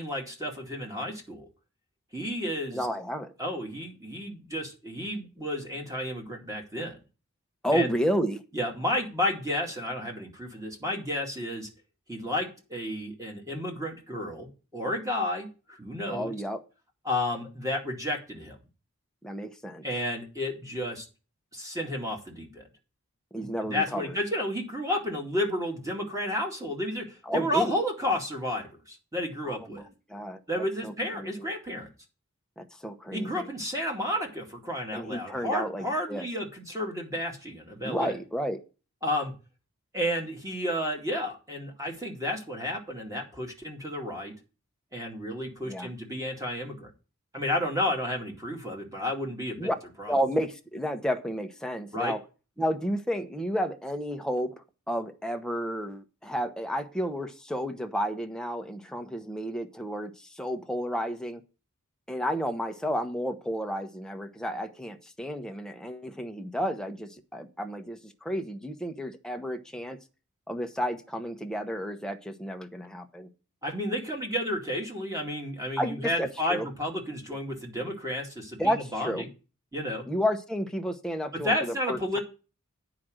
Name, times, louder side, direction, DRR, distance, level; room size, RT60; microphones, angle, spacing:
voice 1, 0.0-1.5 2.1-2.9 3.4-7.0 7.7-7.9 8.5-11.7 12.1-16.3 17.0-18.6 19.8-21.1 21.5-22.6 23.4-29.8 30.5-31.9 33.1-38.1 39.0-39.3 39.9-44.3 44.9-46.9 47.3-49.7 50.0-50.2 51.9-52.1 73.6-79.3 79.7-80.1 81.3-82.2, left 1 dB, 15° right, 1 dB, 2.2 m, -32 dB
voice 2, 2.7-3.3 7.6-8.4 16.1-16.6 19.2-19.8 23.3-24.2 27.3-27.7 29.5-29.8 30.1-31.5 32.6-33.5 34.9-36.2 37.8-38.6 45.6-45.9 49.6-49.8 50.1-52.2 52.6-61.4 62.1-70.0 70.5-73.3 75.8-76.7 78.6-79.2 80.1-82.2, equal, 5° left, 5 dB, 0.9 m, -31 dB
9.3 x 5.0 x 7.6 m, 0.33 s
head